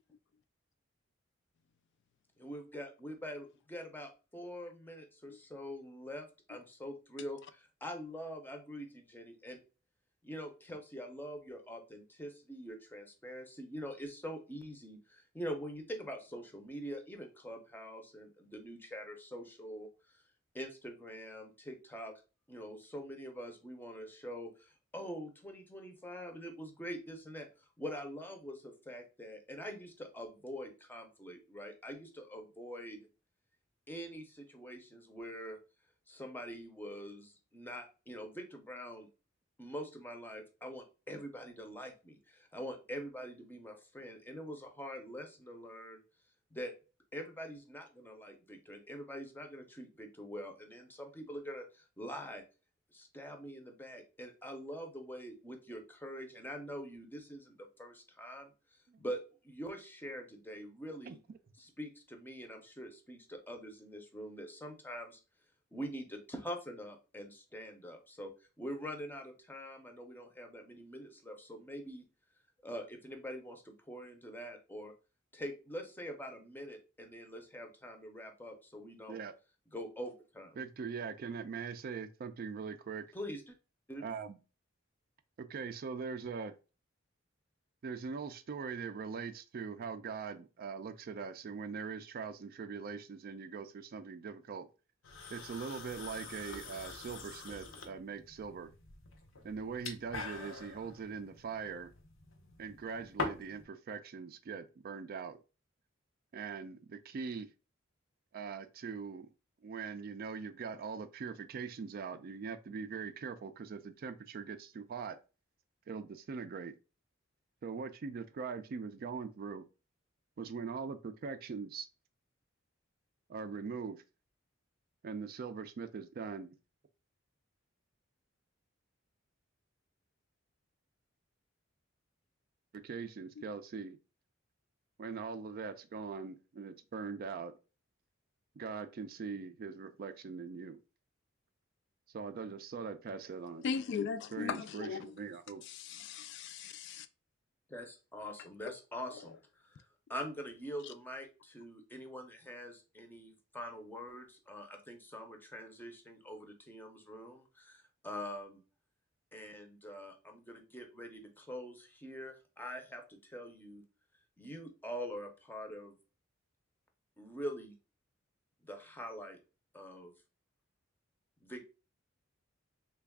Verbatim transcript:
And we've got we've got about four minutes or so left. I'm so thrilled. I love, I agree with you, Jenny. And, you know, Kelsey, I love your authenticity, your transparency. You know, it's so easy. You know, when you think about social media, even Clubhouse and the new Chatter Social, Instagram, TikTok, you know, so many of us, we want to show, oh, twenty twenty-five, and it was great, this and that. What I love was the fact that, and I used to avoid conflict, right? I used to avoid any situations where somebody was not, you know, Victor Brown, most of my life, I want everybody to like me. I want everybody to be my friend. And it was a hard lesson to learn that everybody's not going to like Victor and everybody's not going to treat Victor well. And then some people are going to lie, stab me in the back. And I love the way with your courage. And I know you, this isn't the first time, but your share today really speaks to me. And I'm sure it speaks to others in this room that sometimes we need to toughen up and stand up. So we're running out of time. I know we don't have that many minutes left. So maybe uh, if anybody wants to pour into that or take, let's say about a minute, and then let's have time to wrap up so we don't yeah. go over time. Victor, yeah, can that, may I say something really quick? Please do. Um, okay, so there's a there's an old story that relates to how God uh, looks at us, and when there is trials and tribulations and you go through something difficult, it's a little bit like a uh, silversmith uh, makes silver. And the way he does it is he holds it in the fire and gradually the imperfections get burned out. And the key uh, to when you know you've got all the purifications out, you have to be very careful because if the temperature gets too hot, it'll disintegrate. So what she described he was going through was when all the perfections are removed and the silversmith is done, vacations, Kelsey, when all of that's gone and it's burned out, God can see his reflection in you. So I just thought I'd pass that on. Thank you. That's very inspirational to me, I hope. That's awesome. That's awesome. I'm going to yield the mic to anyone that has any final words. Uh, I think some are transitioning over to Tim's room. Um, and uh, I'm going to get ready to close here. I have to tell you, you all are a part of really the highlight of Vic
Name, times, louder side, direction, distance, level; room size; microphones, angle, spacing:
voice 1, 2.4-9.6 10.2-19.9 20.5-22.1 22.5-33.1 33.9-35.6 36.1-39.1 39.6-46.0 46.5-46.7 47.1-52.4 52.9-58.5 59.0-61.2 61.6-65.2 65.7-72.0 72.6-74.9 75.3-79.2 79.7-80.6 83.1-83.6 83.9-84.0 147.7-149.3 149.6-158.6 159.3-163.8 164.4-166.0 167.2-167.8 168.6-169.4 169.7-170.1 171.4-171.6, equal, 10° left, 0.6 m, -45 dB
voice 2, 80.6-83.0 84.0-84.4 85.4-86.5 87.8-94.7 95.3-98.7 99.4-101.9 102.6-105.4 106.3-107.5 108.3-109.3 109.6-115.2 115.9-116.8 117.6-119.7 120.4-121.9 123.3-124.0 125.0-126.6 132.7-134.0 135.0-137.5 138.6-140.8 142.1-143.6 144.3-145.6, right 5 dB, 50° right, 0.3 m, -42 dB
sound 1, 95.0-103.6, left 4 dB, 90° left, 0.8 m, -45 dB
voice 3, 143.6-145.1 145.6-147.1, left 6 dB, 60° left, 0.3 m, -38 dB
3.3 x 2.3 x 3.4 m
head